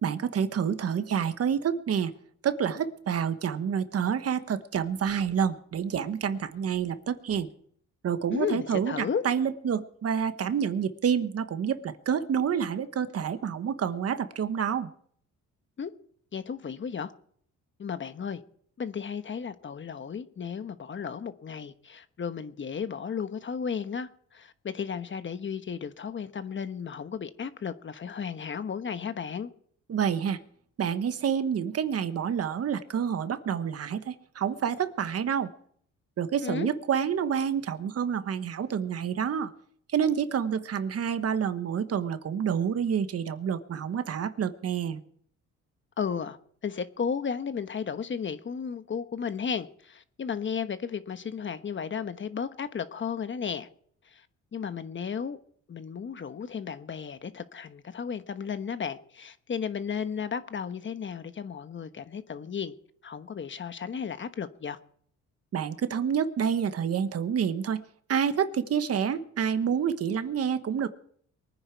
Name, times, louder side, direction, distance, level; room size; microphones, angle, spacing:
voice 1, 0.0-2.1 2.4-7.5 8.0-14.9 29.9-30.4 30.8-35.5 36.2-39.5 39.9-45.0 65.5-67.8 68.1-70.9, right 7 dB, 50° right, 1.2 m, -28 dB
voice 2, 8.3-9.3 15.8-15.9 16.3-17.1 17.8-18.4 18.8-29.5 36.4-36.7 46.0-46.4 46.6-53.7 54.1-54.3 54.5-55.4 55.7-62.7 63.0-64.8, left 6 dB, 40° left, 1.1 m, -34 dB
23.0 x 9.9 x 4.6 m
cardioid pair, 90°, 30 cm